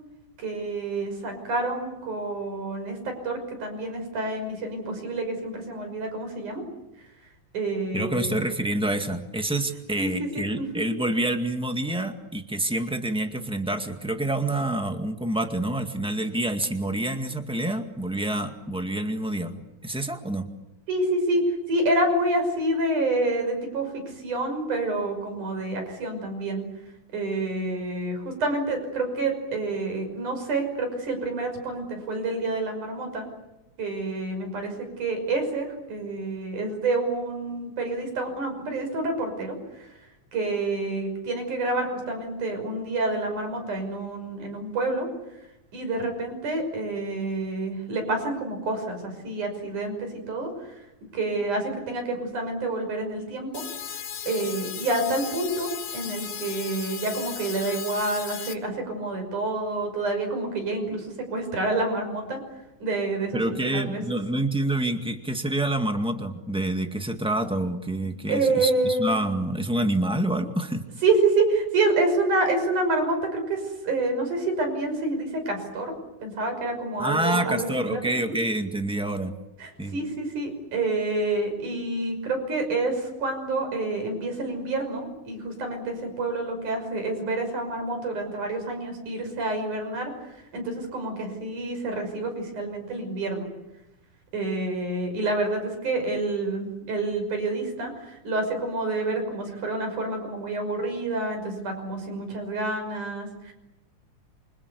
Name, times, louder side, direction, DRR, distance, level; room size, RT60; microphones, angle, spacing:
voice 1, 0.4-6.6 7.5-8.4 10.0-10.9 20.9-26.7 27.1-33.3 33.8-40.0 40.3-45.1 45.7-50.8 51.1-53.6 53.9-62.4 62.8-64.0 68.3-69.1 71.0-75.9 76.2-78.4 79.6-93.5 94.3-103.5, right 2 dB, 70° right, 5 dB, 7.4 m, -28 dB
voice 2, 7.9-20.5 63.3-70.8 77.0-79.4 79.8-80.0, right 1 dB, 5° right, 5 dB, 1.0 m, -27 dB
sound 1, 53.5-58.5, left 8 dB, 65° left, 2.8 m, -36 dB
27.5 x 25.5 x 8.4 m, 0.91 s
omnidirectional pair, 3.7 m